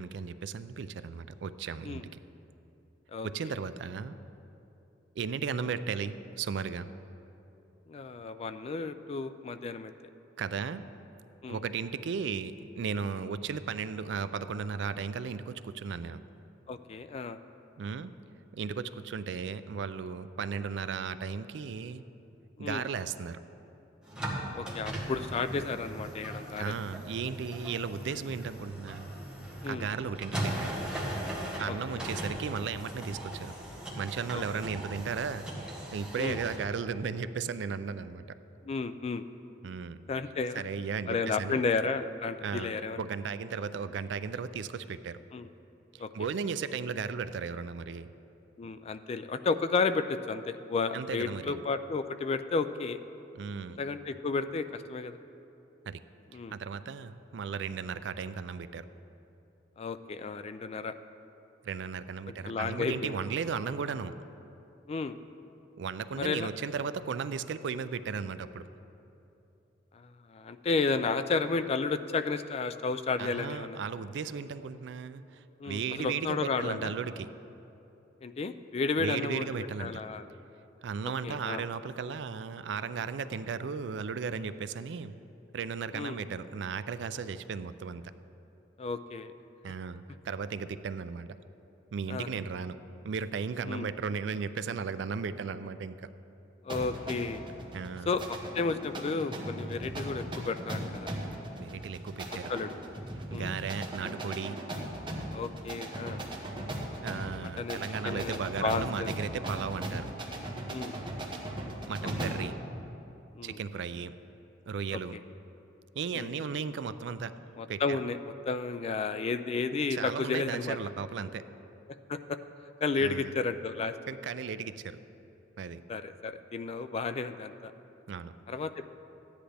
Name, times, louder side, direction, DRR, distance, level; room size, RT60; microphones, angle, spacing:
voice 1, 0.0-2.0 3.2-4.2 5.2-6.9 10.4-10.9 11.5-16.2 17.8-18.1 18.5-22.0 22.6-23.4 26.6-29.1 29.6-30.7 31.6-33.5 34.0-35.5 35.9-38.3 39.6-40.0 40.6-41.7 42.4-42.7 43.0-45.2 45.9-48.1 50.9-51.6 53.3-53.8 55.9-56.0 56.5-58.8 61.6-64.1 65.8-68.6 73.2-77.3 79.0-80.0 80.8-85.2 85.5-88.0 89.6-91.4 91.9-92.8 93.0-96.1 97.7-98.1 101.6-102.5 103.3-104.6 107.0-110.1 111.9-112.5 113.4-114.1 114.7-115.2 116.0-117.4 117.7-118.0 119.9-121.5 123.0-123.3 124.1-125.0 125.6-125.8 128.1-128.3, right 6 dB, 65° right, 13 dB, 0.3 m, -35 dB
voice 2, 3.1-3.5 7.9-9.9 11.4-11.6 16.7-17.4 22.6-22.8 24.6-26.8 29.6-29.9 31.7-32.0 34.3-34.4 36.2-36.4 38.7-39.2 40.1-40.6 41.1-43.0 45.3-45.5 46.0-46.1 48.6-53.0 53.8-55.2 56.3-56.5 59.8-60.9 62.3-63.2 64.9-65.2 66.2-66.5 69.9-73.8 75.6-76.9 78.2-79.5 79.8-80.3 81.0-81.7 85.9-86.2 88.8-89.3 92.1-92.3 93.7-93.9 96.6-97.4 98.1-101.1 102.5-102.8 103.3-103.5 105.3-106.2 107.6-107.8 108.0-109.1 110.7-111.0 112.2-112.3 113.4-113.6 114.9-115.0 116.1-116.3 117.6-120.8 122.1-122.4 122.8-123.9 125.9-127.7 128.5-128.9, left 4 dB, 35° left, 11 dB, 0.3 m, -32 dB
sound 1, 24.0-36.6, right 1 dB, 5° right, 1.4 m, -39 dB
sound 2, 96.7-112.5, right 1 dB, 25° right, 1.1 m, -38 dB
14.0 x 10.0 x 3.4 m, 2.9 s
head